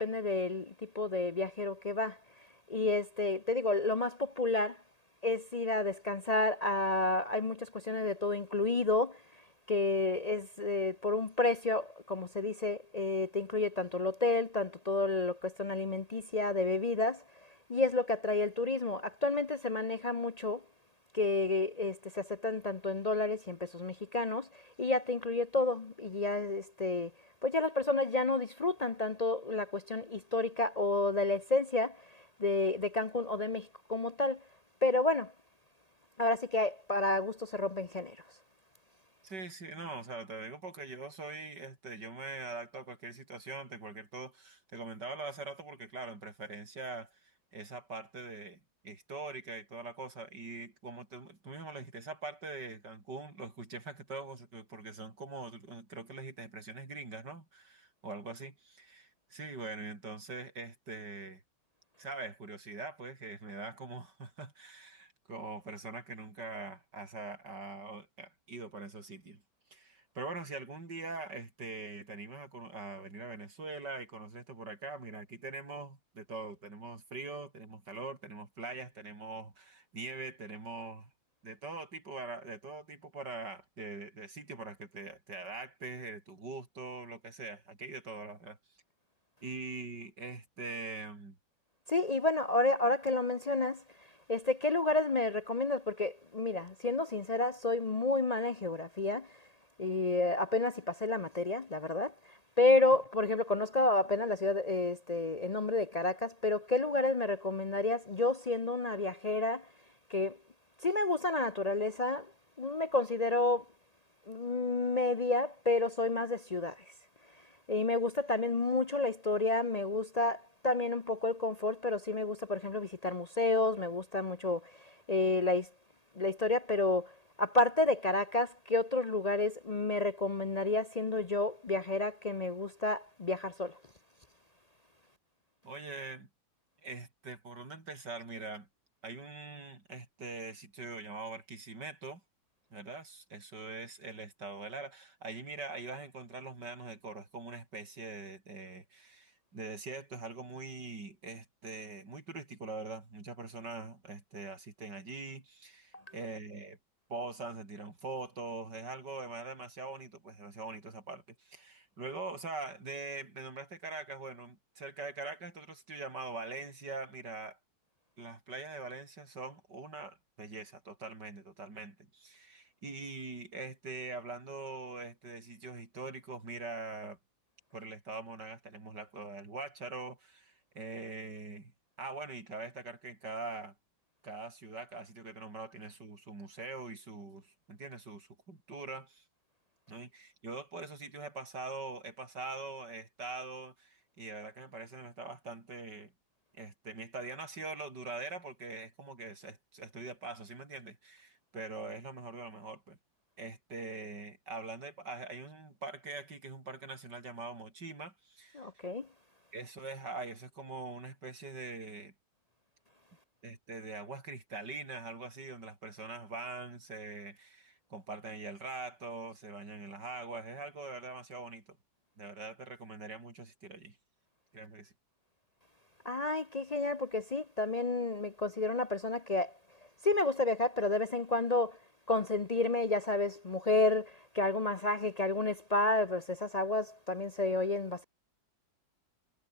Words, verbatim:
depende del tipo de viajero que va. Y este, te digo, lo más popular es ir a descansar, a, hay muchas cuestiones de todo incluido, que es eh, por un precio, como se dice, eh, te incluye tanto el hotel, tanto todo lo que es una alimenticia, de bebidas, y es lo que atrae el turismo. Actualmente se maneja mucho que este, se aceptan tanto en dólares y en pesos mexicanos, y ya te incluye todo, y ya este, pues ya las personas ya no disfrutan tanto la cuestión histórica o de la esencia de, de Cancún o de México como tal. Pero bueno, ahora sí que para gusto se rompen géneros. Sí, sí, no, o sea, te digo porque yo soy, este, yo me adapto a cualquier situación, de cualquier todo. Te comentaba lo de hace rato porque, claro, en preferencia esa parte de histórica y toda la cosa. Y como te- tú mismo lo dijiste, esa parte de Cancún, lo escuché más que todo porque porque son como, creo que le dijiste expresiones gringas, ¿no? O algo así. Sí, bueno, y entonces, este, ¿sabes? Curiosidad, pues, que me da como, como persona que nunca has ha- ha- ha ido para esos sitios. Pero bueno, si algún día este, te animas a, cono- a venir a Venezuela y conocer esto por acá, mira, aquí tenemos de todo. Tenemos frío, tenemos calor, tenemos playas, tenemos nieve, tenemos de todo tipo para, de todo tipo para, de, de, de sitio para que te, te adaptes, de tu gusto, lo que sea. Aquí hay de todo, la verdad. Y este, Sí, y bueno, ahora, ahora que lo mencionas, este, ¿qué lugares me recomiendas? Porque, mira, siendo sincera, soy muy mala en geografía y eh, apenas si pasé la materia, la verdad. Pero, por ejemplo, conozco apenas la ciudad, eh, este, en nombre de Caracas, pero ¿qué lugares me recomendarías yo siendo una viajera que sí me gusta la naturaleza, me considero media, pero soy más de ciudades? Y me gusta también mucho la historia, me gusta también un poco el confort, pero sí me gusta, por ejemplo, visitar museos, me gusta mucho eh, la, his- la historia, pero aparte de Caracas, ¿qué otros lugares me recomendaría siendo yo viajera que me gusta viajar sola? oye, este, ¿por dónde empezar? Mira, hay un este sitio llamado Barquisimeto, ¿verdad? Eso es el estado de Lara. Allí, mira, ahí vas a encontrar los médanos de Coro. Es como una especie de, de- de desierto. Es algo muy, este, muy turístico, la verdad. Muchas personas, este, asisten allí, eh, posan, se tiran fotos. Es algo de manera demasiado bonito, pues demasiado bonito esa parte. Luego, o sea, de, me nombraste Caracas, bueno, cerca de Caracas está otro sitio llamado Valencia. Mira, las playas de Valencia son una belleza, totalmente, totalmente. Y este, hablando este, de sitios históricos, mira, por el estado de Monagas tenemos la Cueva del Guácharo. eh, ah, bueno, y cabe destacar que cada, cada ciudad, cada sitio que te he nombrado tiene su, su museo y sus, ¿me entiendes? Su, su cultura. ¿No? Y yo por esos sitios he pasado, he pasado, he estado, y de verdad que me parece que está bastante, este, mi estadía no ha sido lo duradera porque es como que se- estoy de paso, ¿sí me entiendes? Pero es lo mejor de lo mejor, pues. Este, hablando de, pa- hay un parque aquí que es un parque nacional llamado Mochima. Ok. Eso es, ay, eso es como una especie de, este, de aguas cristalinas, algo así, donde las personas van, se comparten ahí el rato, se bañan en las aguas. Es algo de verdad demasiado bonito. De verdad te recomendaría mucho asistir allí. Créeme que sí. Ay, qué genial, porque sí, también me considero una persona que sí me gusta viajar, pero de vez en cuando consentirme, ya sabes, mujer, que algún masaje, que algún spa, pues esas aguas también se oyen bastante.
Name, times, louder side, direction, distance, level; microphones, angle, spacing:
voice 1, 0.0-2.2 2.7-4.8 5.2-9.2 9.7-17.2 17.7-20.6 21.1-27.1 27.4-34.4 34.8-35.3 36.2-38.2 91.9-93.8 94.3-99.3 99.8-102.1 102.6-109.7 110.1-110.4 110.8-112.3 112.6-113.6 114.3-116.8 117.7-125.7 126.2-133.8 155.9-156.0 208.5-209.1 226.0-229.5 230.0-231.8 232.1-238.0, left 2 dB, 55° left, 0.4 m, -30 dB
voice 2, 39.2-61.4 62.0-69.4 69.7-81.1 81.4-88.6 89.4-91.4 135.6-136.3 136.8-138.7 139.0-142.2 142.7-156.8 157.1-167.6 168.2-177.2 177.7-181.7 182.0-183.7 184.2-189.2 189.9-196.1 196.6-203.0 203.4-208.7 209.5-212.1 213.4-221.8 222.2-224.0 224.5-224.9, right 3 dB, 60° right, 4.9 m, -43 dB
omnidirectional pair, 2.1 m